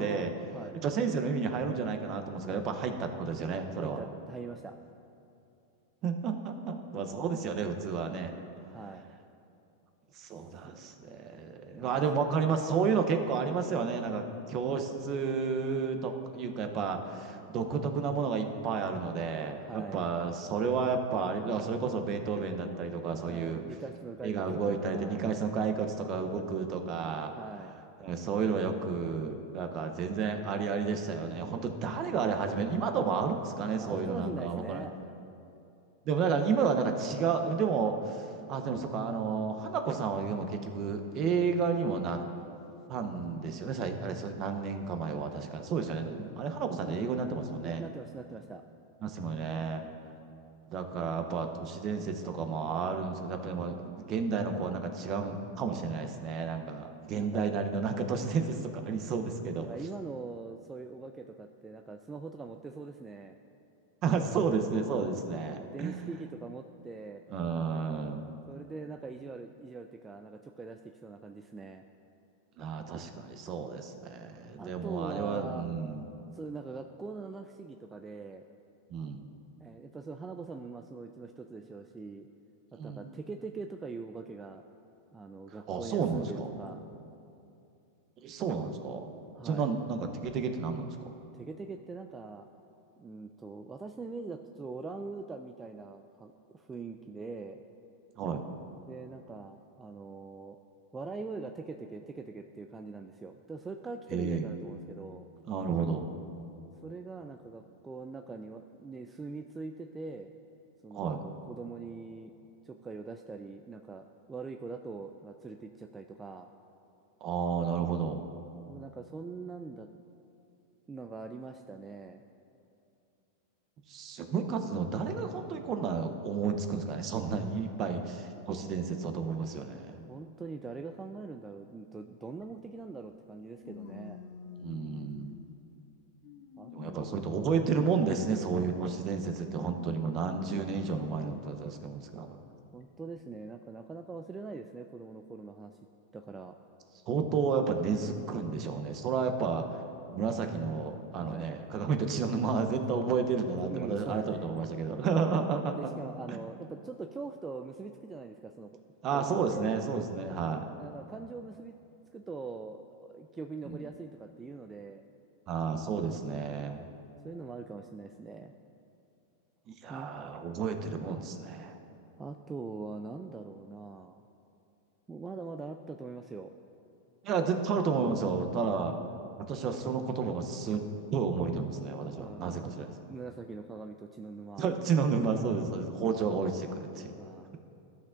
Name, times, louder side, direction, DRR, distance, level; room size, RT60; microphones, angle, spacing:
voice 1, 0.0-0.3 0.8-4.0 6.0-8.3 10.2-23.6 24.2-27.3 28.0-34.8 36.1-42.2 42.9-47.8 49.0-49.8 50.7-59.7 64.0-66.1 67.3-68.3 72.6-76.0 78.9-79.2 82.8-83.1 85.7-86.6 88.2-89.0 89.4-91.0 98.2-98.4 104.1-104.5 105.5-106.1 110.9-111.2 117.2-118.2 123.9-129.9 134.6-135.4 136.7-142.3 147.1-149.8 150.1-155.8 156.3-156.4 159.0-160.7 165.5-166.8 169.7-171.8 177.2-178.9 179.4-182.9 184.6-187.1, right 5 dB, 40° right, 6 dB, 0.7 m, -31 dB
voice 2, 3.6-4.8 8.7-9.1 10.7-10.9 11.7-12.0 19.5-20.1 23.2-25.3 27.3-27.7 33.2-33.4 33.8-34.9 46.8-47.0 47.6-48.6 57.1-57.5 59.6-63.3 65.5-67.3 68.5-71.8 74.6-75.7 76.3-78.4 79.6-82.3 82.8-84.6 85.1-86.8 89.3-89.7 91.3-92.5 93.0-97.6 98.9-100.6 100.9-105.3 106.8-110.3 110.8-112.3 112.6-116.5 118.7-119.9 120.9-122.2 130.1-134.2 136.6-137.2 140.6-140.8 142.7-145.8 146.1-146.6 151.2-151.5 153.6-154.5 155.8-158.7 159.1-159.6 160.8-161.8 162.1-165.0 165.9-166.1 167.2-168.5 169.9-170.1 172.2-174.2 175.1-176.5 182.1-182.7 183.1-184.7 187.1-187.6, right 4 dB, 15° right, 5 dB, 0.3 m, -43 dB
sound 1, 132.4-132.5 133.6-135.7 136.2-138.3 139.5-140.9 141.6-141.7 142.8-142.9, left 6 dB, 50° left, 0.6 m, -47 dB
13.5 x 6.0 x 2.6 m, 2.7 s
hypercardioid pair, 115°, 0 cm